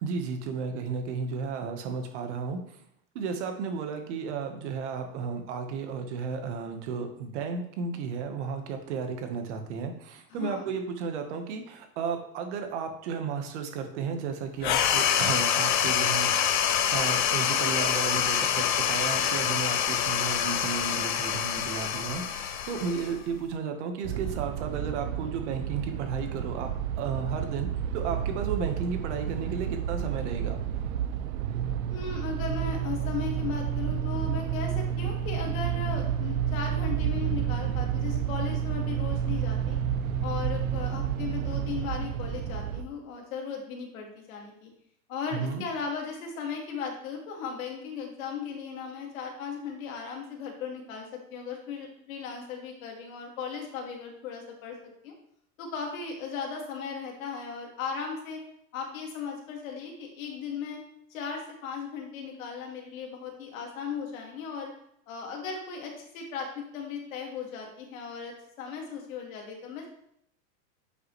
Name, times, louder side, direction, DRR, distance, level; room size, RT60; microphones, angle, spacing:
voice 1, 0.0-2.8 3.1-26.7 27.0-27.7 27.9-30.6 45.3-45.6, right 5 dB, 50° right, 5 dB, 1.4 m, -33 dB
voice 2, 10.3-10.7 31.9-39.8 40.2-44.7 45.1-55.1 55.6-58.4 58.7-60.8 61.1-64.7 65.1-69.9, left 6 dB, 65° left, 0 dB, 2.4 m, -37 dB
sound 1, 14.6-23.5, left 9 dB, 35° left, 0.4 m, -26 dB
sound 2, 24.0-42.8, right 9 dB, 70° right, 0.9 m, -30 dB
9.8 x 6.0 x 3.3 m, 0.72 s
supercardioid pair, 175°, 43 cm